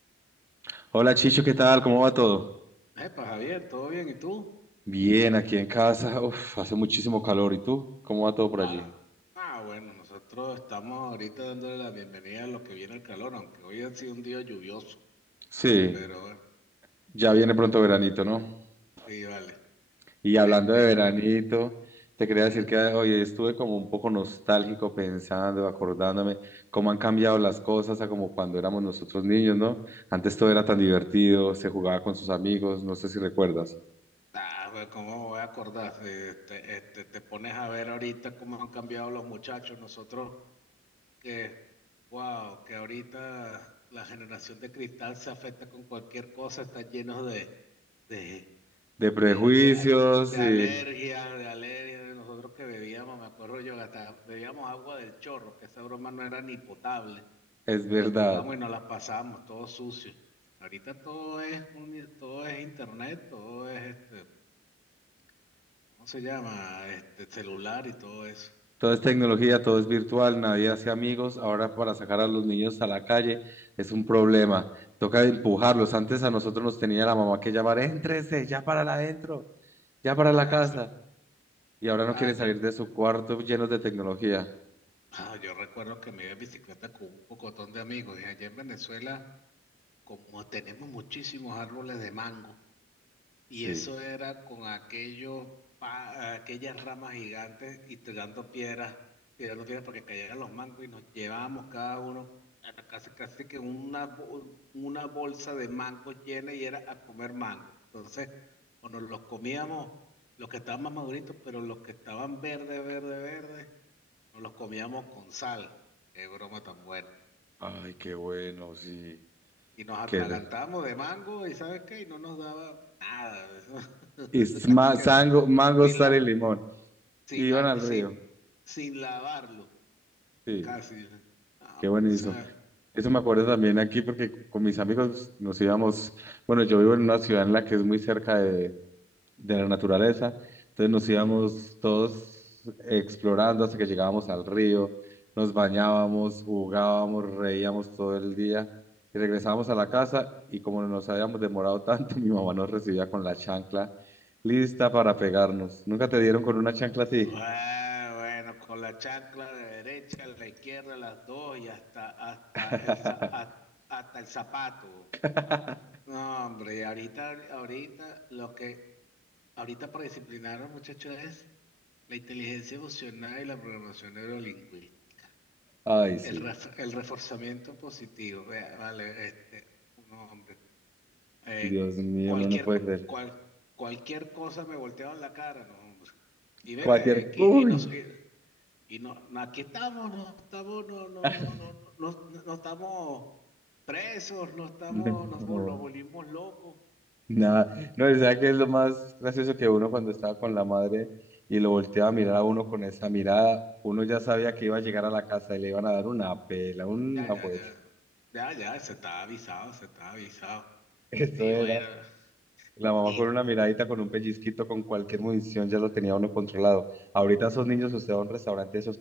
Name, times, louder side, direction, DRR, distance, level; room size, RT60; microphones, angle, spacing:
voice 1, 0.6-2.5 4.9-8.8 15.5-16.0 17.1-18.5 19.0-19.1 20.2-21.7 22.2-33.7 49.0-50.7 57.7-58.4 68.8-74.6 75.0-79.4 80.0-80.9 81.8-84.5 93.6-93.8 117.6-119.2 120.1-120.4 124.3-126.6 127.4-128.1 130.5-130.7 131.8-132.3 132.9-138.8 139.4-140.3 140.8-142.2 142.8-144.9 145.4-148.7 149.1-153.9 154.4-157.4 162.5-163.1 165.2-165.8 175.9-176.4 181.6-183.0 186.8-187.8 191.2-191.6 194.9-195.8 197.3-201.1 201.5-207.6 211.1-211.8 212.8-216.8 217.1-219.0, right 1 dB, 15° right, 10 dB, 0.9 m, -25 dB
voice 2, 2.9-4.5 8.6-8.9 9.3-14.9 15.9-16.4 19.1-19.6 20.4-21.1 22.4-22.7 34.3-40.3 41.2-41.5 42.1-47.5 48.1-48.4 49.3-57.2 58.0-60.1 60.6-64.2 66.0-68.5 80.3-80.8 82.1-82.5 85.1-89.2 90.1-92.5 93.5-95.5 95.8-99.0 99.4-102.3 102.6-108.3 108.8-109.9 110.4-113.7 114.3-115.7 116.1-117.1 119.8-123.9 124.2-125.1 125.8-126.1 127.3-128.1 128.7-129.7 130.6-131.2 131.6-132.5 141.2-141.3 157.2-163.5 163.9-165.1 166.1-168.8 169.6-171.4 172.1-174.9 175.2-175.3 176.2-179.6 180.0-180.6 181.4-181.7 182.3-182.7 183.1-183.3 183.8-186.1 186.7-188.1 188.9-193.2 193.9-196.8 207.1-207.9 208.3-210.6 211.4-212.2 212.6-212.7 213.0-213.2, left 3 dB, 40° left, 3 dB, 1.5 m, -39 dB
26.5 x 17.5 x 9.6 m, 0.83 s
head